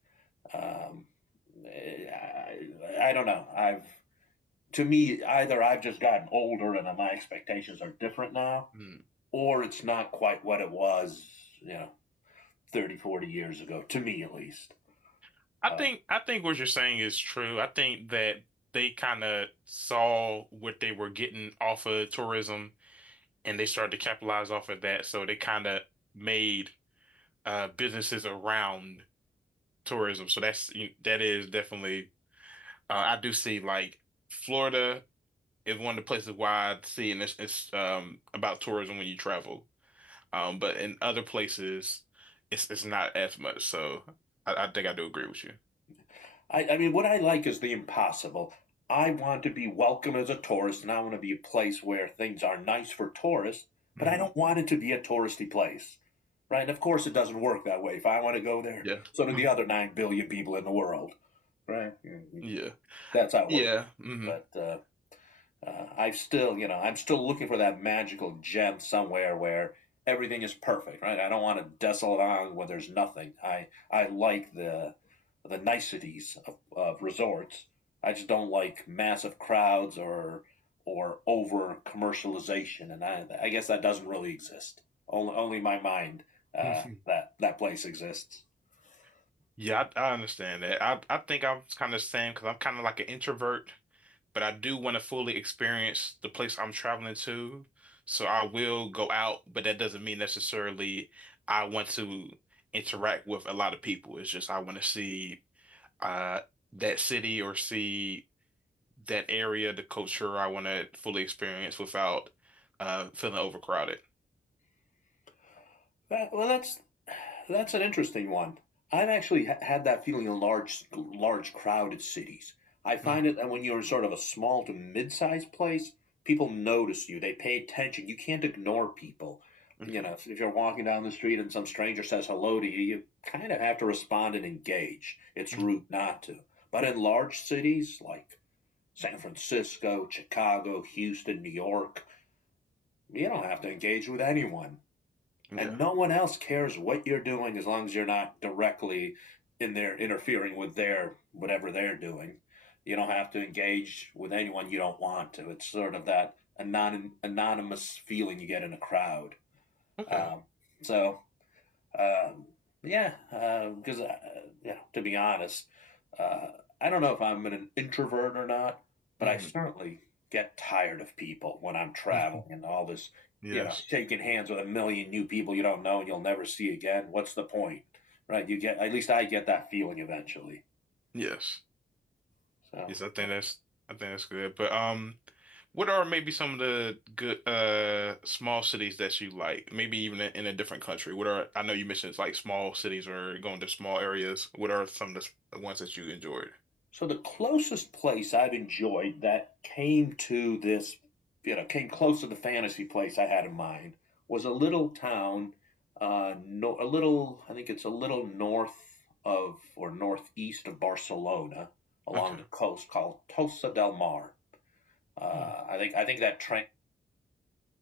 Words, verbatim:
Um, I, I don't know. I've, to me, either I've just gotten older and my expectations are different now, mm. or it's not quite what it was, you know, thirty, forty years ago, to me at least. I uh, think I think what you're saying is true. I think that they kind of saw what they were getting off of tourism, and they started to capitalize off of that. So they kind of made uh, businesses around tourism. So that's that is definitely. Uh, I do see like Florida is one of the places where I see, and it's, it's um, about tourism when you travel. Um, but in other places, it's it's not as much. So I, I think I do agree with you. I, I mean, what I like is the impossible. I want to be welcome as a tourist, and I want to be a place where things are nice for tourists, but mm-hmm. I don't want it to be a touristy place, right? And of course, it doesn't work that way. If I want to go there, yeah. so do the other nine billion people in the world, right? Yeah. That's how it works. Yeah. Mm-hmm. But uh, uh, I've still, you know, I'm still looking for that magical gem somewhere where everything is perfect, right? I don't want a desolate island where there's nothing. I, I like the the niceties of, of resorts. I just don't like massive crowds or or over commercialization, and I I guess that doesn't really exist. Only only in my mind uh, that that place exists. Yeah, I, I understand that. I I think I'm kind of the same because I'm kind of like an introvert, but I do want to fully experience the place I'm traveling to. So I will go out, but that doesn't mean necessarily I want to interact with a lot of people. It's just I want to see uh, that city or see that area, the culture I want to fully experience without uh, feeling overcrowded. Well, that's that's an interesting one. I've actually ha- had that feeling in large, large crowded cities. I find mm-hmm. it that when you're sort of a small to mid-sized place, people notice you. They pay attention. You can't ignore people. Mm-hmm. You know, if you're walking down the street and some stranger says hello to you, you kind of have to respond and engage. It's mm-hmm. rude not to. But in large cities like San Francisco, Chicago, Houston, New York, you don't have to engage with anyone. Yeah. And no one else cares what you're doing as long as you're not directly in there interfering with their whatever they're doing. You don't have to engage with anyone you don't want to. It's sort of that anon- anonymous feeling you get in a crowd. Okay. Um, so, um, yeah, because, uh, uh, you know, to be honest, uh, I don't know if I'm an introvert or not, but mm-hmm. I certainly get tired of people when I'm traveling mm-hmm. and all this, yes. you know, shaking hands with a million new people you don't know and you'll never see again. What's the point, right? You get, at least I get that feeling eventually. Yes. So. Yes, I think that's I think that's good. But um, what are maybe some of the good uh small cities that you like? Maybe even in a different country. What are I know you mentioned it's like small cities or going to small areas. What are some of the ones that you enjoyed? So the closest place I've enjoyed that came to this, you know, came close to the fantasy place I had in mind was a little town, uh, no, a little I think it's a little north of or northeast of Barcelona. Along okay. the coast called Tossa del Mar. Uh, I think I think that train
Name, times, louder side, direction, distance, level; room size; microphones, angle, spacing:
voice 1, 0.5-1.0 1.6-4.0 4.7-8.7 9.3-11.9 12.4-12.5 12.7-14.7 15.7-15.9 46.1-48.6 48.9-53.6 54.0-55.9 56.5-58.8 59.2-61.1 61.7-62.5 63.1-63.7 64.2-64.8 65.3-69.7 70.1-74.9 75.4-77.6 78.0-80.4 80.9-84.7 85.1-86.2 86.5-88.4 115.5-115.6 116.1-116.8 117.1-118.5 118.9-122.5 122.8-125.9 126.3-129.4 129.8-136.4 136.7-138.2 139.0-142.0 143.1-144.8 145.6-159.3 160.1-160.4 160.8-161.2 161.9-162.5 162.8-168.8 169.2-170.0 170.3-173.2 173.5-177.8 178.3-180.6 182.7-182.9 196.9-200.9 201.4-203.9 204.3-205.5 206.0-208.8 209.2-211.7 212.1-214.3 215.2-216.6, left 4 dB, 45° left, 0.8 m, -31 dB
voice 2, 15.6-18.4 18.7-23.2 23.4-25.8 26.1-26.7 27.4-29.0 29.9-32.1 32.4-33.9 34.3-35.0 35.7-39.6 40.0-44.0 44.5-45.6 54.0-54.3 58.8-59.0 59.3-59.4 62.4-63.2 63.5-64.3 86.6-86.9 89.6-93.8 94.3-102.3 102.7-105.4 105.6-106.4 106.7-108.2 109.1-112.2 112.8-114.0 123.0-123.2 129.8-130.0 135.5-135.7 145.5-145.8 160.0-160.3 169.2-169.5 172.1-172.2 173.4-173.8 181.1-181.6 182.9-183.6 183.9-185.1 185.4-196.6 212.1-212.2 215.3-215.5, right 1 dB, 10° right, 0.6 m, -33 dB
4.5 x 2.4 x 2.4 m
wide cardioid pair, 90°, 17 cm